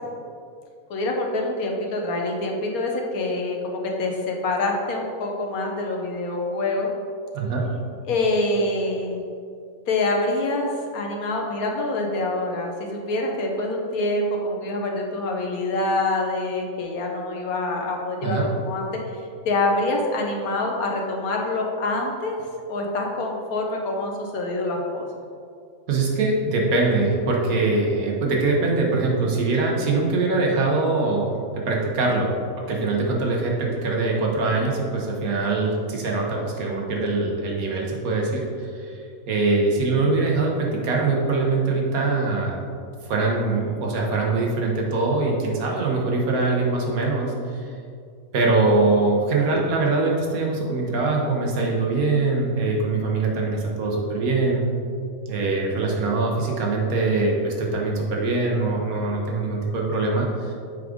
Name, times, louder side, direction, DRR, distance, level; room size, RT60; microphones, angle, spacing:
voice 1, 0.9-6.9 8.0-9.2 9.9-18.9 19.4-22.4 22.7-25.1, left 2 dB, 90° left, 1 dB, 1.4 m, -26 dB
voice 2, 25.9-31.4 31.6-32.3 32.7-38.9 39.3-42.6 43.1-47.3 48.3-54.7 55.3-60.5, right 3 dB, 85° right, -1 dB, 1.6 m, -23 dB
7.3 x 5.1 x 3.6 m, 2.3 s
omnidirectional pair, 1.5 m